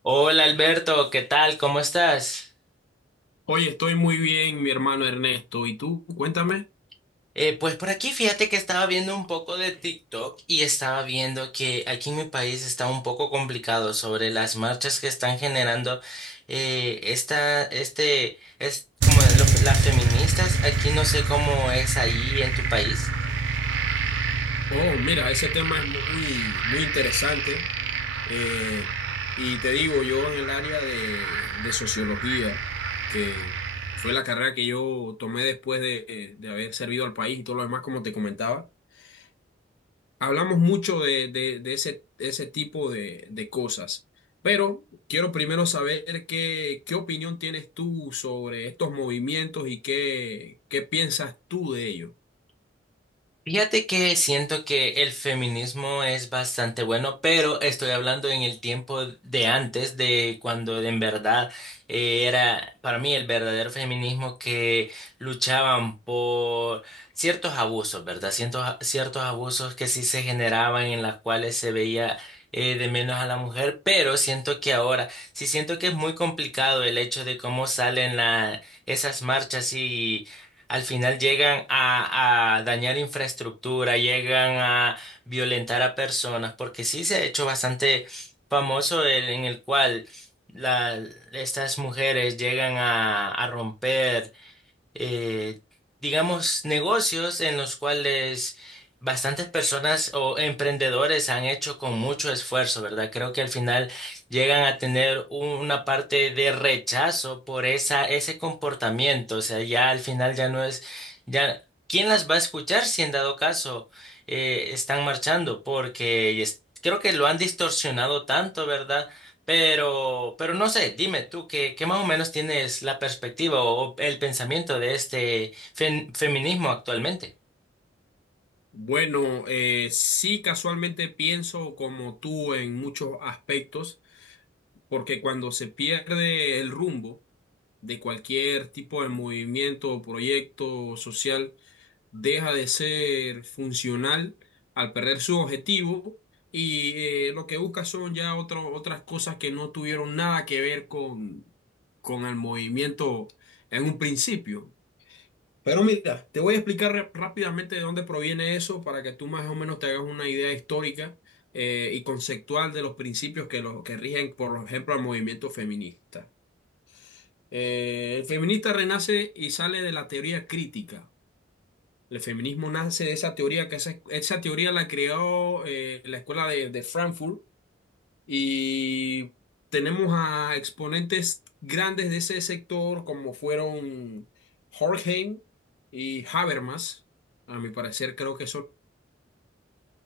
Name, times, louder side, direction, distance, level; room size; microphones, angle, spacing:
voice 1, 0.0-2.5 7.4-23.1 53.5-90.2 90.5-94.5 94.9-95.5 96.0-111.6 111.9-116.5 116.8-127.3, equal, ahead, 0.6 m, -25 dB
voice 2, 3.5-6.6 24.7-27.7 28.3-28.9 29.4-32.6 33.1-33.5 34.0-38.6 39.0-39.2 40.2-44.0 44.4-44.8 45.1-52.1 128.7-133.9 134.2-134.4 134.9-137.2 137.8-141.5 142.1-144.3 144.8-146.1 146.5-151.4 152.0-153.3 153.7-154.7 155.1-155.2 155.7-161.1 161.5-166.2 167.1-167.2 167.5-171.0 172.1-177.4 178.3-179.3 179.7-181.3 181.6-184.2 184.7-185.4 185.9-187.0 187.5-188.6, left 5 dB, 70° left, 0.4 m, -27 dB
sound 1, 19.0-34.1, right 4 dB, 75° right, 0.5 m, -25 dB
3.0 x 2.1 x 2.7 m
head